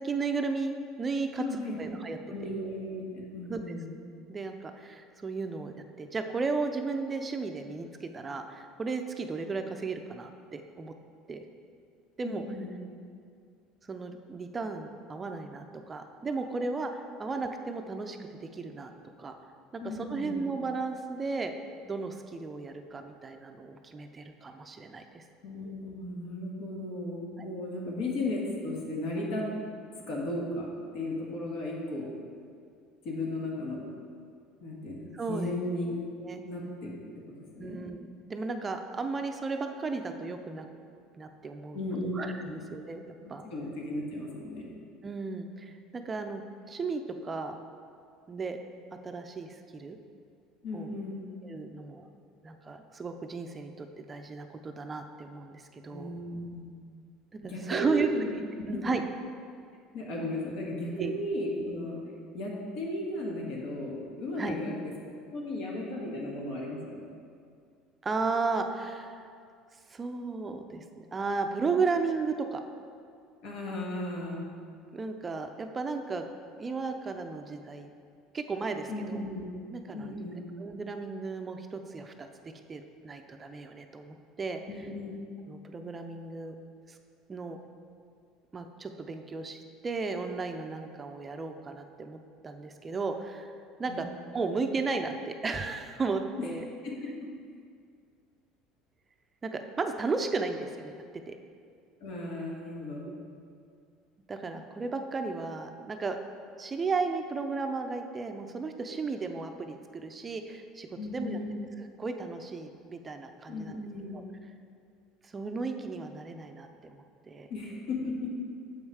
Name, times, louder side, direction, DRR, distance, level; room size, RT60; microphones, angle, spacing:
voice 1, 0.0-2.2 3.5-3.8 4.3-10.9 11.3-11.4 12.2-12.4 13.9-18.9 19.2-19.4 19.7-21.5 21.8-25.2 35.1-35.5 36.2-36.4 37.6-40.7 41.1-41.8 42.1-43.4 45.0-46.4 46.7-47.5 48.3-48.6 49.0-50.0 50.7-50.9 51.4-52.1 52.4-56.2 57.3-58.1 58.7-59.0 61.0-61.1 64.4-64.6 68.0-69.2 69.9-70.8 71.1-72.6 74.9-76.2 76.6-77.9 78.3-79.2 79.7-80.2 80.6-82.3 82.7-84.6 85.5-86.6 86.9-87.0 87.3-87.6 88.5-93.5 93.8-96.6 99.4-100.9 101.3-101.4 103.1-103.2 104.3-106.2 106.6-111.4 112.0-113.8 114.1-114.2 115.2-117.5, right 4 dB, 25° right, 6 dB, 0.4 m, -34 dB
voice 2, 1.4-1.9 2.3-3.9 12.2-12.8 19.8-20.4 25.4-29.5 30.1-30.7 30.9-32.1 33.0-33.8 34.6-35.9 36.4-36.9 37.3-37.8 41.7-42.1 42.5-42.6 43.4-44.6 50.6-51.2 55.9-56.7 57.4-58.3 58.7-58.9 59.9-62.0 62.3-64.9 65.3-67.0 73.4-74.5 78.9-79.4 79.9-80.5 84.7-85.1 93.9-94.0 96.4-96.5 96.8-97.1 102.0-103.1 111.0-111.6 113.5-114.2 117.5-118.3, left 1 dB, 70° left, -2 dB, 1.7 m, -35 dB
7.0 x 5.4 x 4.8 m, 2.3 s
supercardioid pair, 120°, 0 cm